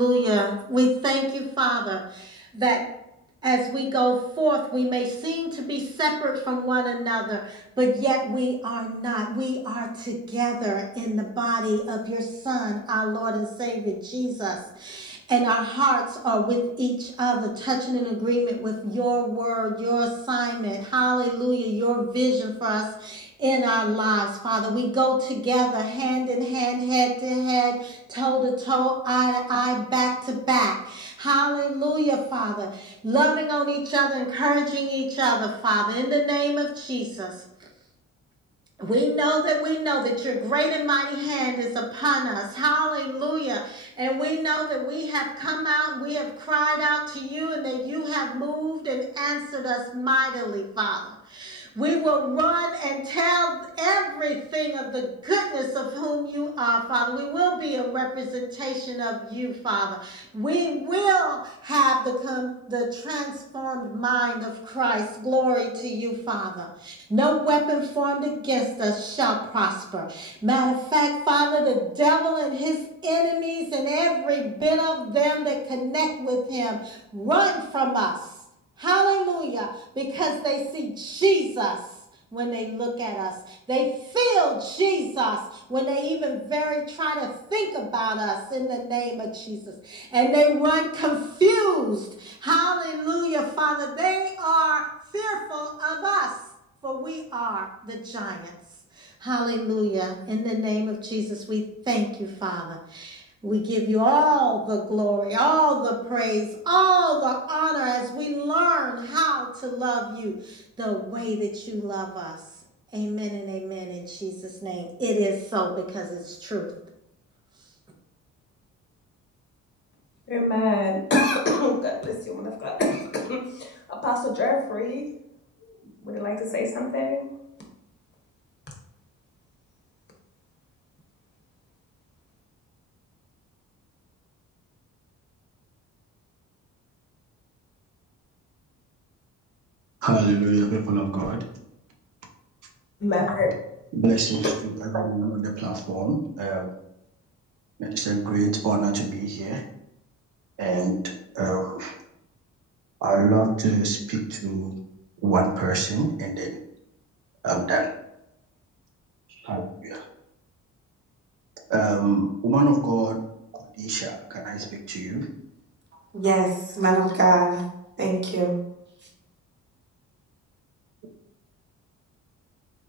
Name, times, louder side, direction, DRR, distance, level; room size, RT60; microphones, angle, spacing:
voice 1, 0.0-2.8 3.4-37.3 38.8-78.2 78.8-79.7 80.0-81.8 82.3-89.6 89.8-94.9 95.1-96.3 96.8-98.5 99.0-112.4 112.9-116.7, right 2 dB, 15° right, -1 dB, 0.7 m, -25 dB
voice 2, 120.3-125.0 125.7-125.8 126.0-127.3 143.0-143.6, left 2 dB, 35° left, 1 dB, 1.0 m, -25 dB
voice 3, 140.0-141.4 143.9-146.7 147.8-149.6 150.6-151.0 151.3-152.0 153.0-154.7 155.2-156.6 157.4-157.9 159.4-160.1 161.7-163.2 163.8-165.3, right 3 dB, 80° right, 3 dB, 0.7 m, -24 dB
voice 4, 166.1-167.6 168.0-168.5, right 2 dB, 35° right, 0 dB, 1.1 m, -21 dB
3.3 x 2.4 x 3.8 m, 0.80 s
cardioid pair, 90°, 30 cm